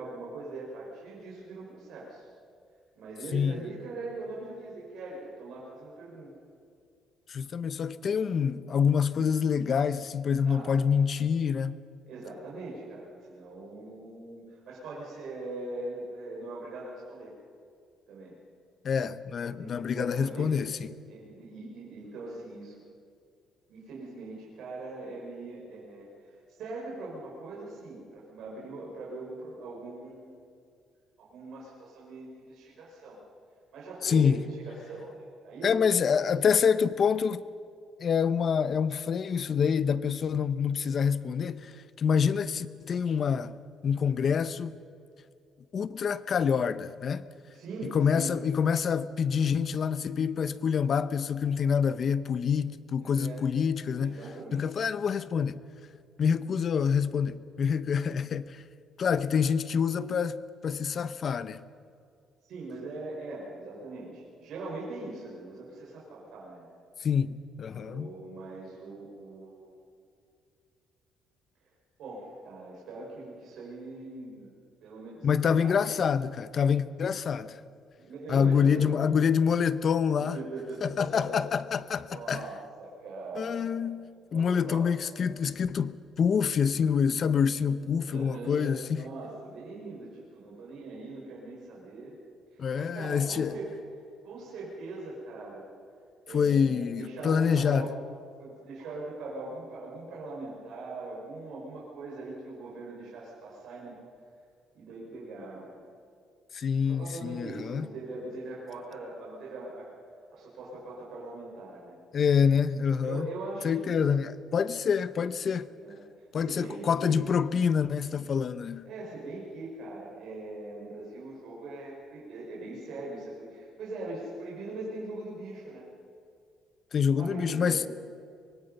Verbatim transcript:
alguma coisa, é a fatia disso vira um processo. Mas eles ali, Sim, cara, eu não me dizem, querem, estão lá fazendo pergunta. justamente. Só que tem um, algumas coisas legais, assim, por exemplo, não pode Ah, mentir, né? exatamente, cara. Senão. Mas pode ser. é, Não é obrigado a responder também. É, não é, não é obrigado a responder, Exatamente. sim. E- e- e- então, assim, isso, infelizmente, cara, ele é, serve para alguma coisa, sim, para abrir, para ver algum, pro- algum, alguma situação de, de investigação. Mas já foi uma Sim. investigação. É, Aí, mas a- até certo ponto é uma, é um freio isso daí da pessoa não, não precisar responder. Que imagina se tem uma, um congresso ultra calhorda, né? E sim, começa, sim. e começa a pedir gente lá na C P I para esculhambar a pessoa que não tem nada a ver, político, por coisas É, políticas, né? O cara exatamente. fala, ah, não vou responder. Me recuso a responder. Me recu- Claro que tem gente que usa para para se safar, né? Sim, mas é, é, exatamente. Geralmente é isso, né? Usa para você safar, né? Sim. Aham. O, mas o, o- Bom, cara, espero que, que isso aí, pelo menos, Mas tava melhore. engraçado, cara. Tava engraçado. A Eu guria de, a lembro. guria de moletom lá. Nossa, cara. Ah, o Nossa, moletom meio que nossa. escrito, escrito puff, assim, sabe, ursinho puff, alguma coisa Aham, assim. nossa, bem indo, tipo, não tô nem aí, não quero nem saber. Mas, É, cara, com, este- cer com certeza, cara, é, foi deixaram de pagar, planejado. o- foi- deixaram de pagar algum, pa- algum parlamentar, algum, alguma coisa aí que o governo deixasse passar e, não, e daí pegaram, cara. Sim, sim, Provavelmente é isso. Não aham. teve, a- não teve a cota, não teve a, a, a suposta cota parlamentar, né? É, né? Eu, Aham. eu acho que é Certeza, isso, né? Pode ser, pode ser. né? Se Pode ser bem cota de que, propina, né? Você tá falando, né? é, se bem que, cara, é, no Brasil o jogo é, proib- é, é bem sério. Isso é proib- Pois é, é proibido, mas tem jogo do bicho, né? Tem jogo Uma do bicho, mas regra.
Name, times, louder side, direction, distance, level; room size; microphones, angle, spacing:
voice 1, 0.0-2.3 3.0-6.3 10.4-10.7 12.1-17.3 18.1-18.4 19.4-20.6 21.1-22.8 23.7-30.4 31.2-33.2 33.7-36.0 47.5-48.4 53.0-53.5 54.0-54.8 62.4-66.6 67.8-69.6 72.0-74.5 74.8-75.8 77.3-77.4 78.0-79.1 80.2-81.4 82.1-83.7 84.3-84.9 87.6-92.2 92.5-93.7 94.2-95.6 96.2-98.0 98.4-104.0 104.7-105.8 106.8-109.9 110.3-112.0 113.0-114.1 115.8-117.3 118.9-125.9 127.1-127.8, right 2 dB, 70° right, 5.3 m, -41 dB
voice 2, 7.3-11.8 18.8-20.7 34.0-34.4 35.6-37.4 38.0-41.7 42.0-43.5 43.8-44.8 45.7-47.2 47.9-54.2 54.5-55.6 56.2-58.6 59.0-61.6 67.0-68.1 75.2-77.5 78.3-80.4 80.8-82.4 83.4-89.1 92.6-93.5 96.3-97.9 106.5-107.9 112.1-113.3 113.6-115.7 116.3-118.9 126.9-127.9, left 6 dB, 45° left, 0.8 m, -26 dB
24.5 x 22.5 x 5.5 m
cardioid pair, 120°, 0 cm